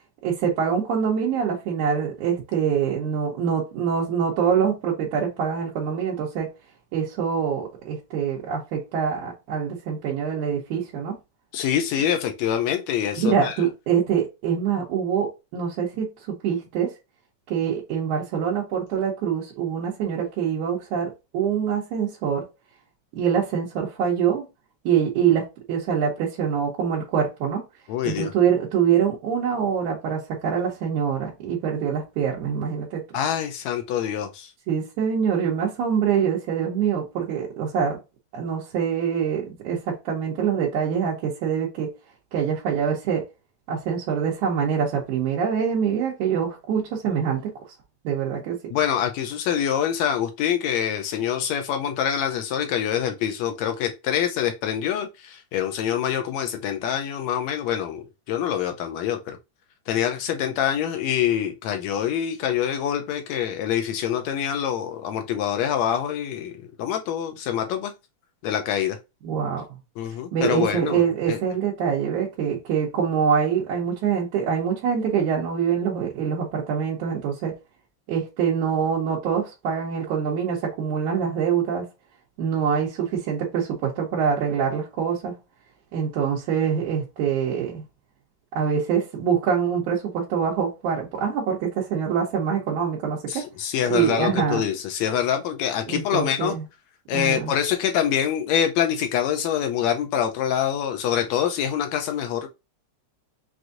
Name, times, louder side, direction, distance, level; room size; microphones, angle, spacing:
voice 1, 0.2-6.5 6.9-11.2 13.2-16.9 17.5-22.5 23.2-24.4 24.9-27.6 28.1-33.0 34.7-38.0 38.3-41.9 42.3-43.2 43.7-47.5 48.0-48.6 69.2-69.6 70.3-77.6 78.1-81.9 82.4-85.3 85.9-87.8 88.6-93.4 93.9-94.6 95.9-96.6 97.1-97.5, right 7 dB, 90° right, 2.5 m, -25 dB
voice 2, 11.5-13.6 27.9-28.3 33.1-34.5 48.7-59.4 59.9-67.9 68.4-69.0 70.0-71.0 71.3-71.4 93.3-96.5 97.1-102.5, left 9 dB, 80° left, 1.7 m, -25 dB
6.1 x 2.6 x 2.5 m
omnidirectional pair, 3.4 m